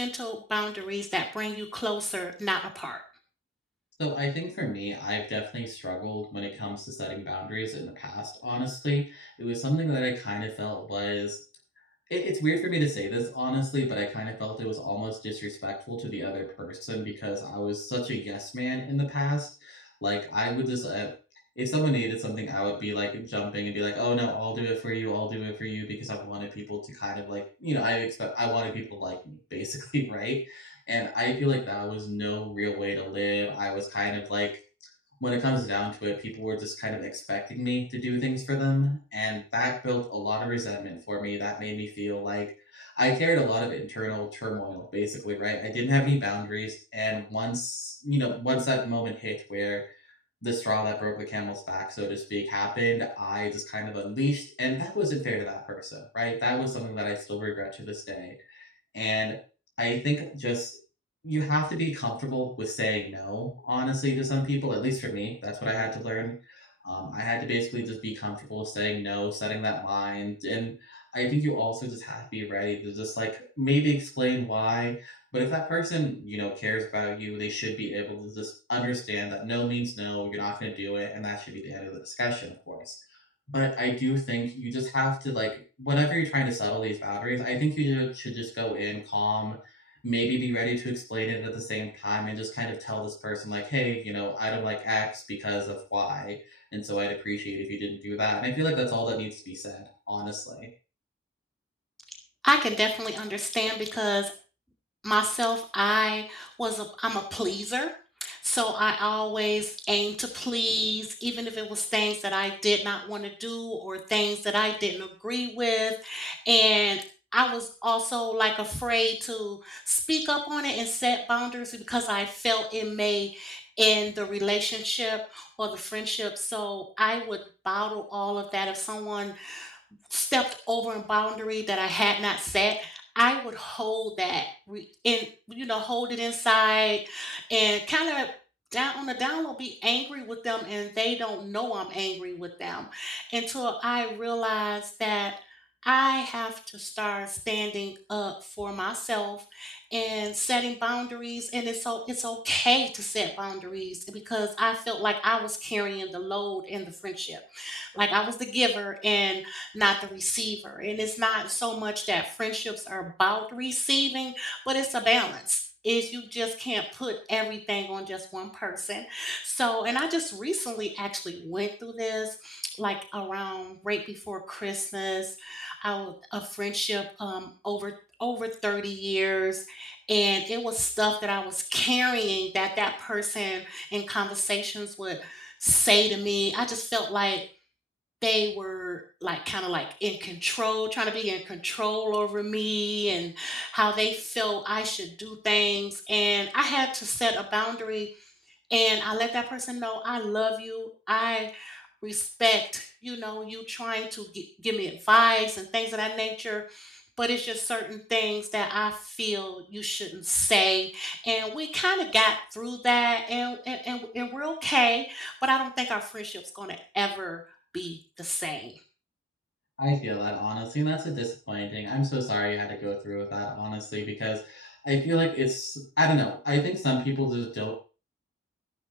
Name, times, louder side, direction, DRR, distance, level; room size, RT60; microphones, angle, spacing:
voice 1, 0.0-3.0 102.4-104.3 105.0-107.9 108.2-117.0 117.3-129.8 130.1-138.3 138.7-145.3 145.8-177.9 178.2-187.4 188.2-198.1 198.7-218.8, equal, ahead, 2 dB, 2.3 m, -28 dB
voice 2, 4.0-11.4 12.1-21.1 21.6-34.5 35.2-42.5 42.7-49.8 50.4-58.3 58.9-59.4 59.8-60.7 61.2-66.3 66.8-82.9 83.5-85.5 85.8-89.6 90.0-96.4 96.7-100.7 219.8-227.7, left 1 dB, 65° left, 3 dB, 6.2 m, -29 dB
14.5 x 11.0 x 4.1 m, 0.33 s
head